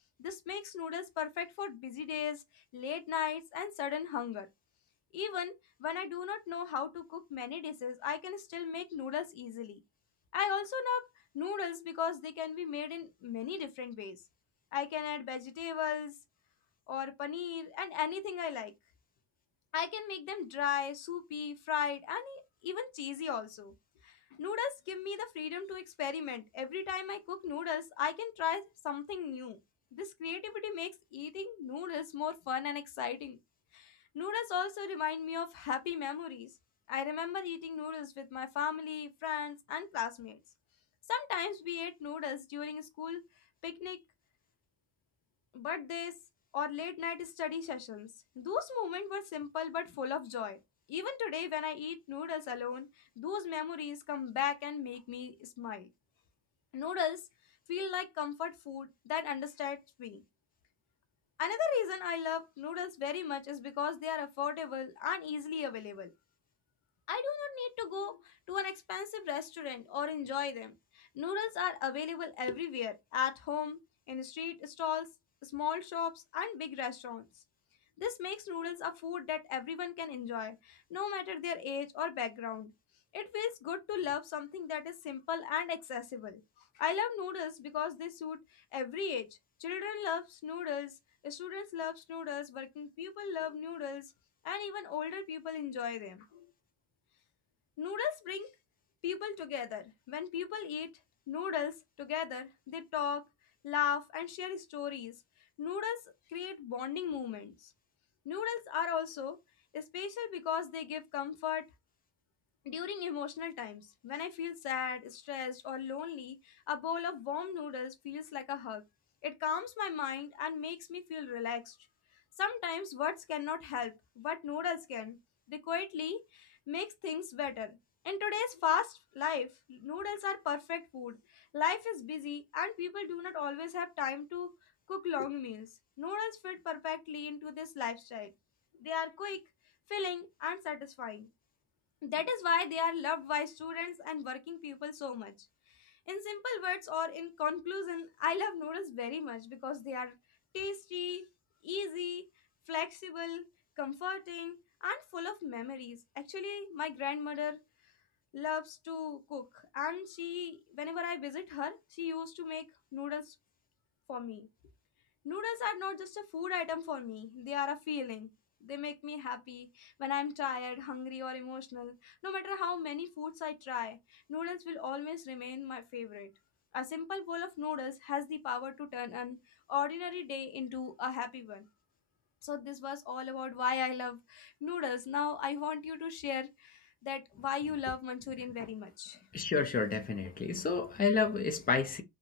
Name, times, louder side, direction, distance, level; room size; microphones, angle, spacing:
voice 1, 0.2-4.5 5.1-5.5 5.8-9.8 10.3-11.1 11.3-14.2 14.7-16.1 16.9-18.7 19.7-23.7 24.0-29.6 29.9-33.4 33.7-36.5 36.9-40.4 41.1-43.2 43.6-44.0 45.5-46.1 46.5-48.1 48.4-50.6 50.9-55.9 56.7-57.2 57.7-60.2 61.4-66.1 67.1-73.8 74.1-75.1 75.4-77.3 78.0-82.7 83.1-86.4 86.7-89.3 89.6-90.9 91.2-94.1 94.4-96.5 97.8-98.5 99.0-100.9 101.3-103.3 103.6-105.1 105.6-106.0 106.3-107.7 108.2-109.4 109.7-111.7 112.6-118.8 119.2-121.8 122.4-125.2 125.5-127.8 128.0-134.5 134.9-135.7 136.0-138.3 138.7-139.4 139.9-141.3 142.0-145.3 145.8-150.1 150.5-151.3 151.6-152.2 152.7-153.5 153.8-157.6 158.3-162.7 162.9-163.3 164.1-164.5 165.2-168.3 168.6-176.3 176.7-179.4 179.7-181.6 182.4-189.2, left 8 dB, 80° left, 0.8 m, -37 dB
voice 2, 189.3-192.0, left 5 dB, 20° left, 0.5 m, -30 dB
3.0 x 2.2 x 2.6 m
cardioid pair, 115°, 48 cm